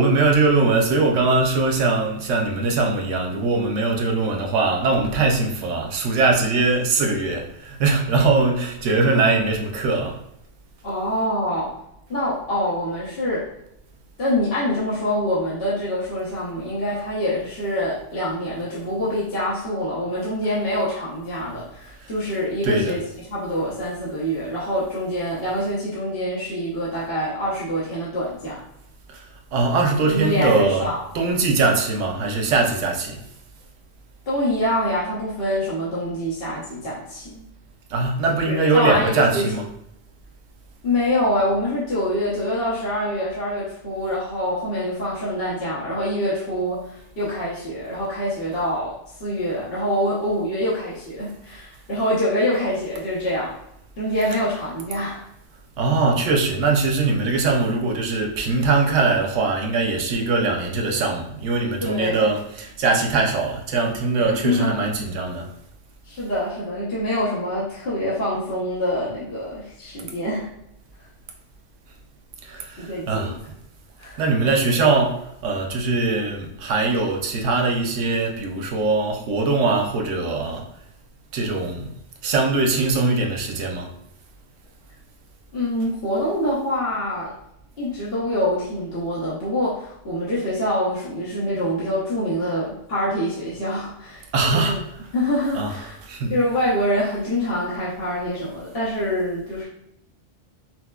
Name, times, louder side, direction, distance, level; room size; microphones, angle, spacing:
voice 1, 0.0-10.2 22.0-22.1 22.6-23.0 29.1-29.2 29.5-30.8 31.1-33.2 37.9-39.7 55.8-65.5 72.4-73.4 74.2-80.7 81.3-81.9 82.2-83.9 94.3-94.8 95.5-95.8 96.0-96.4, right 3 dB, 90° right, 1.0 m, -21 dB
voice 2, 10.8-11.7 12.1-13.5 14.2-28.6 30.0-31.0 34.3-37.4 38.5-39.4 40.8-48.9 49.2-53.5 54.0-55.2 61.8-62.3 64.4-64.9 66.0-70.5 72.8-73.4 74.0-74.2 85.5-87.3 87.8-94.2 94.5-94.7 95.1-96.0 96.3-99.6, left 1 dB, 55° left, 1.2 m, -25 dB
5.6 x 2.0 x 2.3 m
omnidirectional pair, 1.2 m